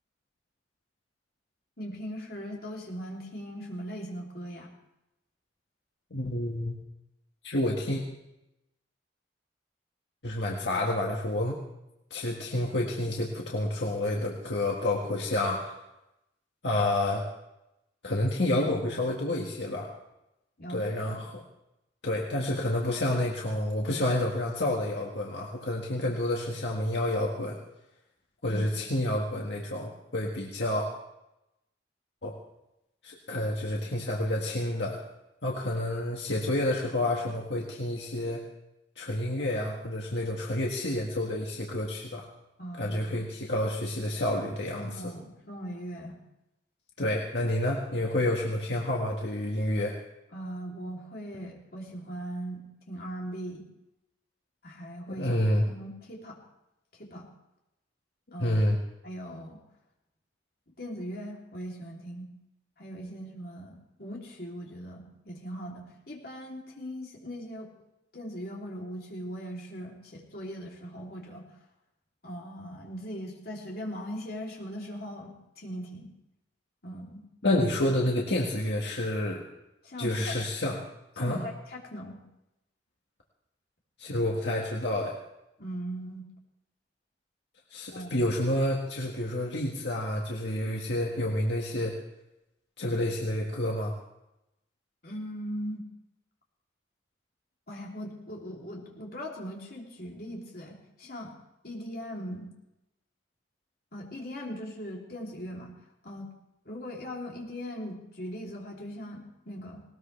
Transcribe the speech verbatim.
你平时都喜欢听什么类型的歌呀？嗯，其实我听就是蛮杂的吧，就是我其实听会听一些不同种类的歌，包括像呃，可能听摇滚会稍微多一些吧。对，摇滚。然后对，但是可能不像那种我不喜欢那种非常燥的摇滚嘛，我可能听更多的是像民谣摇滚或者是轻摇滚那种，会比较。呃，就是听起来会比较轻的。然后可能写作业的时候啊，什么会听一些纯音乐呀、或者是那种纯乐器演奏的一些歌曲吧，感觉可以提高学习的效率的样子。哦，氛围乐。对，那你呢？你会有什么偏好吗？对于音乐？呃，我会，我喜欢听 R and B，还会喜嗯欢 K-pop，K-pop，嗯，嗯还有电子乐我也喜欢听，还有一些什么舞曲，我觉得也挺好的。一般听一些那些电子乐或者舞曲，我也是写作业的时候，或者呃你自己在随便忙一些什么的时候听一听。嗯，那你说的那个电子乐是，像 就是 tech 是像像 tech 啊？techno。其实我不太知道哎，嗯。是比有什么就是比如说例子啊，就是有一些有名的一些这个类型的歌吗？嗯，哎，我我我我我不知道怎么去举例子，哎，像 E D M，呃，E D M 就是电子乐嘛，呃，如果要用 E D M 举例子的话，就像那个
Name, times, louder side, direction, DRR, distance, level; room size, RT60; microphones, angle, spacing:
voice 1, 1.8-4.7 20.6-21.3 28.5-28.6 42.6-43.3 44.7-46.2 50.3-53.7 54.6-55.4 55.7-56.4 56.9-57.3 58.3-58.6 59.0-59.6 60.8-62.3 62.8-67.7 68.1-71.5 72.2-76.1 76.8-77.2 79.8-80.4 81.2-82.2 85.6-86.3 87.9-88.3 95.0-95.8 97.7-101.3 101.6-102.5 103.9-105.7 106.0-106.3 106.6-109.8, equal, 55° left, -2 dB, 3.2 m, -40 dB
voice 2, 6.1-6.8 7.4-8.0 10.2-11.6 12.1-15.7 16.6-17.2 18.0-19.9 20.7-21.4 22.0-27.6 28.4-30.9 32.2-32.3 33.0-35.0 35.4-38.4 39.0-42.3 42.8-44.9 47.0-49.9 55.2-55.7 58.4-58.8 77.4-79.4 80.0-80.8 81.2-81.4 84.0-85.1 87.7-91.9 92.8-93.9, left 1 dB, 75° left, -1 dB, 1.7 m, -29 dB
19.5 x 19.0 x 3.4 m, 0.90 s
head